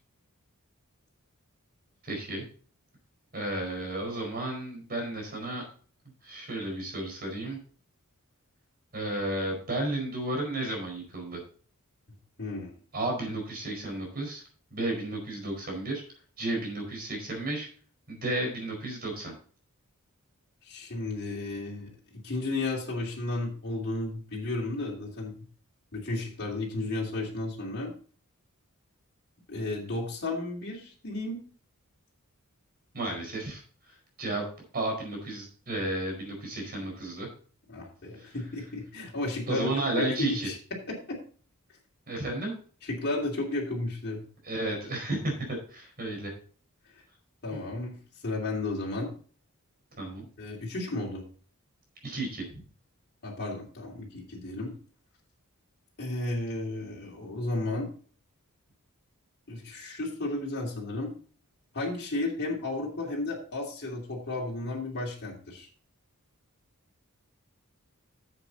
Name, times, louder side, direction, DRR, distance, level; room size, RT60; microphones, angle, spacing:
voice 1, 2.0-2.5 3.3-5.6 6.2-7.6 8.9-11.4 12.9-14.4 14.7-16.0 16.4-17.7 18.1-19.3 32.9-33.6 33.9-34.4 34.7-37.3 38.2-38.3 39.5-40.5 42.1-42.5 44.4-46.3 50.0-50.2 52.0-52.6, right 1 dB, 45° right, 1 dB, 4.7 m, -33 dB
voice 2, 12.4-12.8 20.6-25.4 25.9-27.9 29.5-31.4 37.7-40.6 40.9-41.2 42.8-44.2 47.4-48.0 48.2-49.1 50.4-51.2 53.2-54.7 56.0-57.9 59.5-61.2 61.7-65.7, left 2 dB, 50° left, -3 dB, 2.8 m, -33 dB
10.0 x 7.8 x 4.1 m, 0.42 s
head